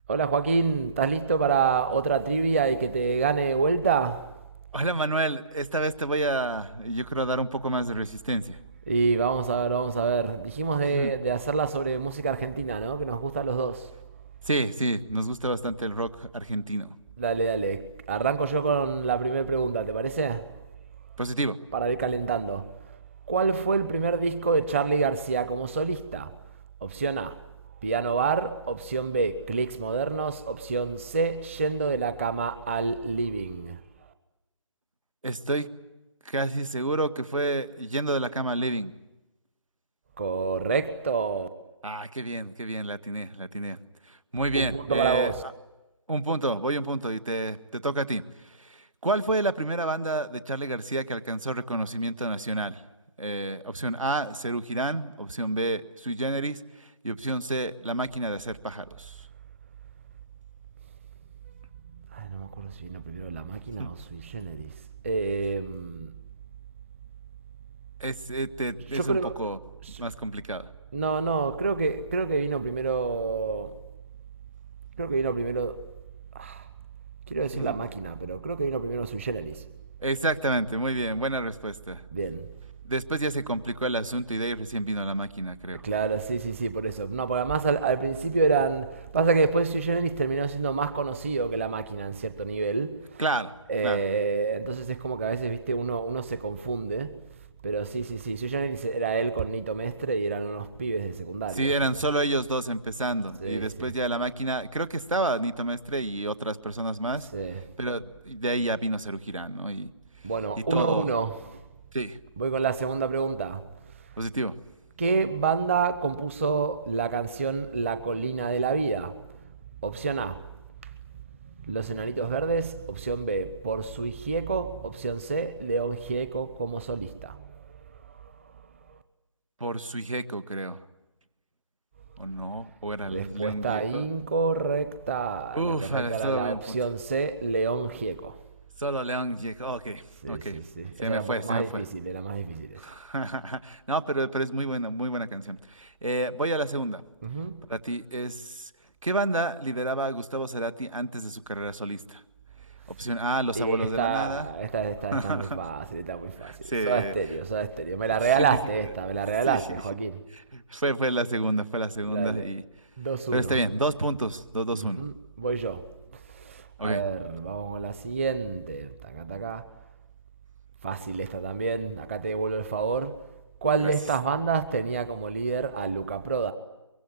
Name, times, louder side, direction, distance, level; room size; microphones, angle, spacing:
voice 1, 0.1-4.3 8.9-13.9 17.2-17.8 18.1-20.5 21.7-23.0 23.3-26.4 26.8-27.4 27.8-33.8 40.2-41.5 44.5-45.4 62.1-64.7 65.0-66.2 68.9-69.4 69.8-70.0 70.9-73.7 75.0-75.8 76.3-76.7 77.3-79.6 82.1-82.5 85.8-93.2 93.7-97.1 97.6-101.7 103.4-103.9 107.3-107.6 110.2-111.6 112.4-113.6 115.0-119.2 119.8-120.4 121.6-127.5 128.0-128.2 128.9-129.0 133.1-138.4 140.2-143.0 147.2-147.7 153.5-160.2 162.1-162.5 163.0-163.6 164.7-165.1 165.4-165.8 166.1-169.6 170.8-173.2 173.6-176.5, right 4 dB, 25° right, 0.9 m, -28 dB
voice 2, 4.7-8.6 10.9-11.1 14.4-16.9 21.2-21.6 35.2-35.7 36.3-38.9 41.8-43.8 44.1-45.3 46.1-52.8 53.2-59.3 63.8-63.9 68.0-69.6 70.0-70.7 77.5-77.8 80.0-82.0 82.8-85.8 93.2-93.5 93.8-94.0 101.5-107.3 107.8-109.9 110.7-111.1 111.9-112.2 114.2-114.5 129.6-130.8 132.2-134.1 135.5-136.8 138.8-140.6 141.0-141.8 142.8-147.0 147.7-148.7 149.0-152.2 153.0-154.5 155.1-155.7 156.4-157.1 158.4-158.6 159.5-159.6 160.3-162.6 163.3-165.0 166.8-167.0 173.8-173.9, right 2 dB, 80° right, 1.8 m, -29 dB
24.0 x 23.0 x 9.6 m
figure-of-eight pair, 160°, 17 cm